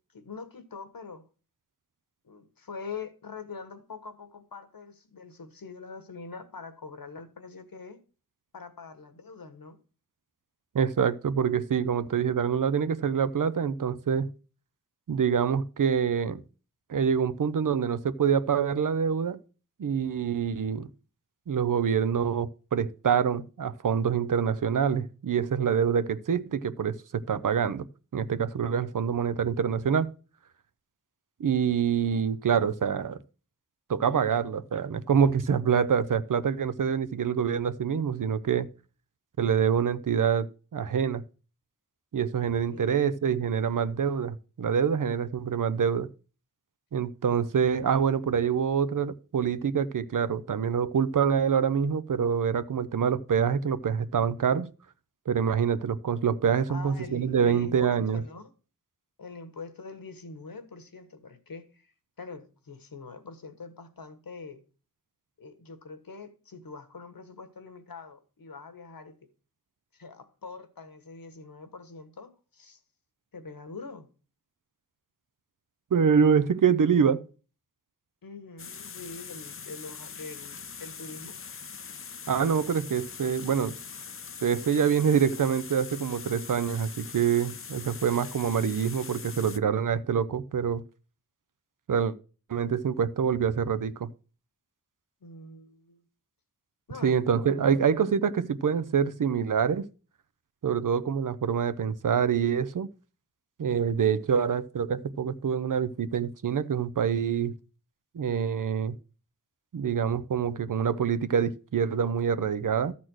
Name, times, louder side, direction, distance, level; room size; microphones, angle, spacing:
voice 1, 0.1-1.2 2.2-8.0 8.5-9.8 42.7-43.1 56.7-58.5 59.2-64.6 65.4-69.1 69.9-72.8 73.3-74.1 78.2-81.4 95.2-96.0 96.9-98.1, left 4 dB, 75° left, 1.4 m, -44 dB
voice 2, 10.7-14.3 15.1-16.4 16.9-19.4 19.8-20.9 21.5-27.8 28.1-30.1 31.4-33.2 33.9-38.7 39.4-41.2 42.1-46.1 46.9-54.7 55.3-58.2 75.9-77.2 82.3-83.7 84.4-90.8 91.9-92.1 92.5-94.1 97.0-99.9 100.6-102.9 103.6-107.5 108.1-108.9 109.7-112.9, right 7 dB, 60° right, 0.6 m, -26 dB
sound 1, 78.6-89.6, left 6 dB, 40° left, 0.5 m, -42 dB
12.5 x 4.3 x 6.1 m
cardioid pair, 50°, 35 cm